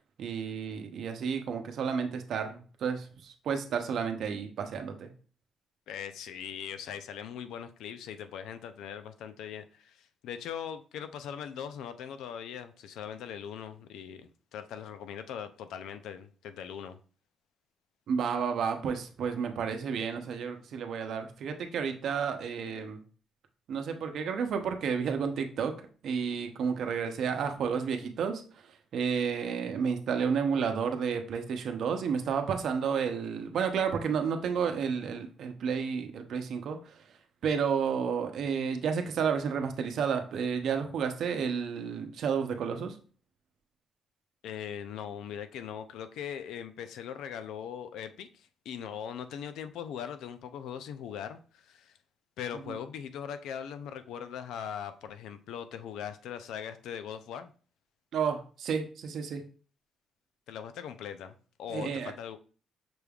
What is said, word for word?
y, y así como que solamente estar, entonces puedes estar solamente ahí paseándote. Eh, sí, o sea, y salen muy buenos clips y te puedes entretener bastante bien. De hecho, quiero pasarme el dos, no lo tengo todavía, soy solamente el uno y te, te lo recomiendo to- totalmente desde el uno. Va, va, va, pues, pues me parece bien, o sea, yo creo que sí le voy a dar. Fíjate que ahorita, eh, no sé por qué, creo que fue porque vi algo en TikTok y como que regresé a, a juegos viejitos. Eh, me instalé un emulador de PlayStation dos y me estaba pasando el... Bueno, claro, porque no, no tengo el, el, el Play, el Play cinco, pero eh, ya sé que está la versión remasterizada. Eh, ¿ya lo jugaste, el Shadow of the Colossus? Eh, no, mira que no, creo que en P C lo regaló Epic y no, no he tenido tiempo de jugarlo, tengo un poco de juegos sin jugar, pero juegos Ujú. viejitos ahora que hablas me recuerdas a, por ejemplo, ¿te jugaste la saga este de God of War? Oh, sí, sí, sí, sí. ¿Te la jugaste completa? ¿O te falta Eh, algo?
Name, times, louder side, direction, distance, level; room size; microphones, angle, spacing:
voice 1, 0.2-5.1 18.1-23.0 23.7-25.7 26.0-28.4 28.9-36.9 37.4-43.0 52.5-52.8 58.1-59.4 61.7-62.1, right 6 dB, 70° right, 0.7 m, -31 dB
voice 2, 5.9-17.0 44.4-52.0 52.4-57.5 60.5-62.4, left 8 dB, 85° left, 0.4 m, -40 dB
6.0 x 3.4 x 2.3 m
cardioid pair, 90°, 0 cm